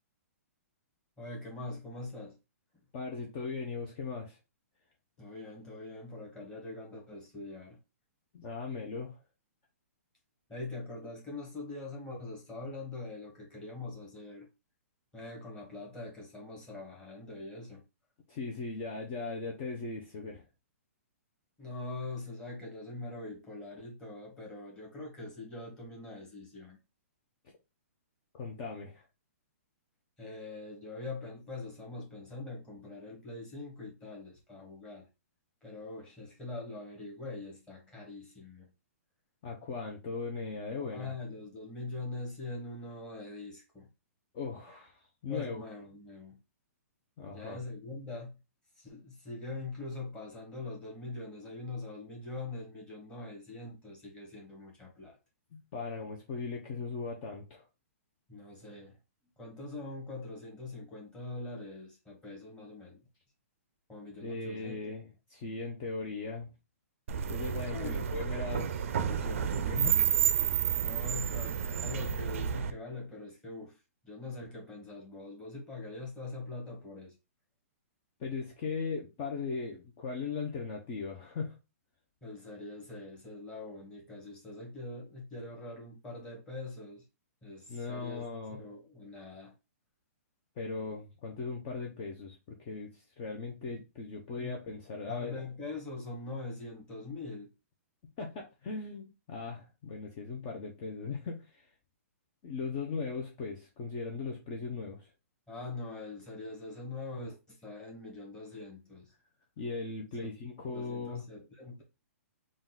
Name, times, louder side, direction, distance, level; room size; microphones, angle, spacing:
voice 1, 1.2-2.4 5.2-7.8 10.5-14.5 15.1-17.8 21.6-26.8 30.2-35.1 35.6-38.7 40.7-43.9 45.3-46.4 47.3-48.4 48.8-55.2 58.3-59.0 59.4-63.0 63.9-64.8 67.7-68.3 70.7-73.8 74.0-77.2 82.2-87.0 87.4-88.2 88.5-89.5 94.4-94.6 94.9-97.5 105.5-109.1 110.2-110.3 110.7-111.8, left 2 dB, 10° left, 1.5 m, -43 dB
voice 2, 2.9-4.4 8.3-9.2 18.3-20.4 28.3-29.0 39.4-41.1 44.3-45.6 47.2-47.6 55.5-57.7 64.2-66.5 67.3-70.0 78.2-81.6 87.7-88.6 90.6-95.4 98.2-101.7 102.4-105.1 109.6-111.2, left 4 dB, 35° left, 0.8 m, -38 dB
sound 1, 67.1-72.7, right 8 dB, 60° right, 0.5 m, -30 dB
3.8 x 2.5 x 3.8 m
hypercardioid pair, 150°, 8 cm